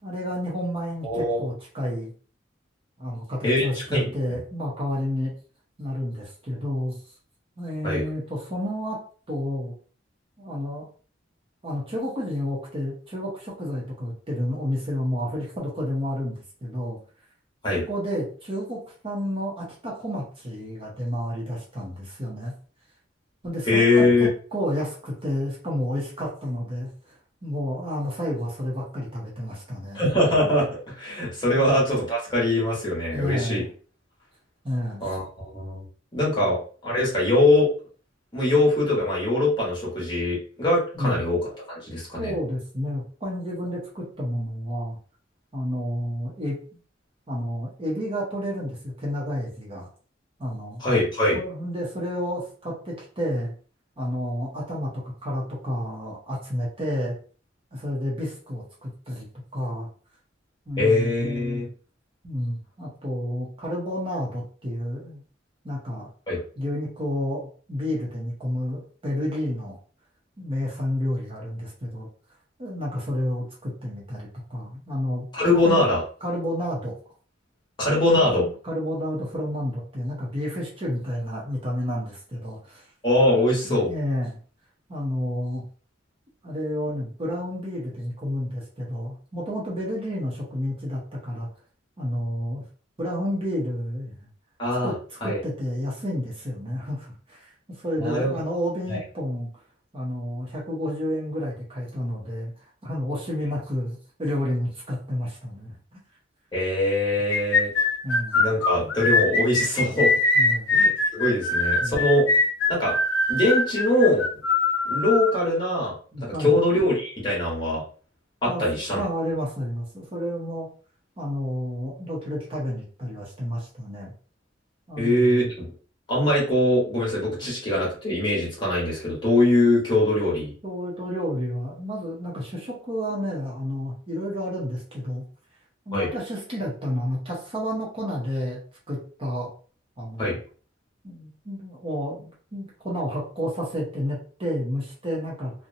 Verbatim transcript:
あれが日本米に結構近いあの形えー、をしてい近い。て、まあ代わりになるんですけど、はい。えーと、その後、あの、あの中国人多くて中国食材とか売ってるお店はもうアフリカどこでもあるんですけど、そはい。こで中国産の秋田小町が出回り出したんですよね。で、えそれが結ー、構安くて、しかも美味しかったので、もうあの最後はそればっかり食べてましたね。それはちょっと助かりますよね。嬉しえい。えええあーなんか、あれですか、洋、もう洋風とか、まあヨーロッパの食事がかなり多かった感じですかね。そうですね。他に自分で作ったものは、あの、え、あの、エビが取れるんですよ。手長エビが。あの、はい、はそい。んで、それを買ってきて、あの、頭とか殻とか集めて、それでビスクを作ったりとか、うえん、ー、うん、あと、カルボナードっていう、なんか、はい。牛肉をビールで煮込むベルギーの名産料理があるんですけど、なんかそれを作ってみたりとか、あの、カルボナーラ、カルボナード、カルボナード。カルボナードフラマンドっていう、なんかビーフシチューみたいな見た目なんですけど、ああ、美味しえそえ、あの、あれをね、ブラウンビールで煮込むんですけど、もともとベルギーの植民地だったから、あの、ブラウンビールう。作、ああ、作ってはい。て安いんですよね。それで、なるほど。あの、大瓶1はい。本、あの、ひゃくごじゅうえんぐらいで買えたので、あの、惜しみなく料理に使ってましたね。えー、なんか、どれも美味しそう。うん、ね、すごいですね。そうんの、なんか、現地のローカルな、なんか郷土はい。料理みたいなのはあったあ、りしたの？あ、あります、あります。それも、あの、時々食べに行ったりはしてましたね。あえの、ー、あんまりこう、ごめんなさい、僕知識がなくてイメージつかないんですけど、どういう郷土料理？郷土料理は、まず、なんか主食はね、あの、いろいろあるんですけど、はい、私好きだったのは、あの、キャッサバの粉で作った、あの、はい、を、粉を発酵させて練って蒸して、なんか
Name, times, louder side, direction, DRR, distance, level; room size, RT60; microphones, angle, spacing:
voice 1, 0.0-2.1 3.0-5.3 5.8-7.0 7.6-9.0 9.3-9.7 10.4-10.8 11.6-17.0 17.9-22.5 23.4-27.2 27.4-30.1 31.5-31.7 33.1-33.7 34.6-35.2 36.4-36.5 40.9-41.2 42.2-45.0 45.5-46.8 47.3-49.9 50.4-50.8 51.3-53.5 54.0-57.2 57.7-59.2 59.5-59.9 60.7-61.7 62.2-65.2 65.6-66.1 66.6-69.8 70.4-72.1 72.6-75.9 76.2-77.0 78.0-82.9 83.6-84.4 84.9-85.6 86.4-91.5 92.0-92.6 93.0-94.1 94.8-94.9 95.2-99.5 99.9-102.5 102.8-105.8 108.0-108.4 110.4-110.7 111.8-112.1 116.1-116.6 118.4-118.6 118.9-120.7 121.2-124.1 124.9-125.5 130.6-135.2 135.9-138.6 138.9-139.5 140.0-140.4 141.0-145.5, equal, 30° right, -4 dB, 0.7 m, -30 dB
voice 2, 1.0-1.4 3.4-4.1 7.8-8.0 17.6-17.8 23.7-24.3 29.9-33.6 35.0-35.8 36.1-37.7 38.3-41.4 41.7-42.3 50.8-51.4 60.8-61.7 66.3-66.4 75.3-76.0 77.8-78.5 83.0-83.9 94.6-94.9 95.2-95.4 98.0-98.3 106.5-107.7 108.3-110.1 110.7-112.3 112.7-113.0 113.3-114.2 114.8-115.9 116.2-117.8 118.4-119.0 125.0-125.7 126.1-130.5 135.9-136.1 140.2-140.4, left 1 dB, 25° left, -5 dB, 1.1 m, -22 dB
sound 1, 107.3-115.3, left 3 dB, 80° left, 0.6 m, -22 dB
2.7 x 2.1 x 2.6 m, 0.41 s
head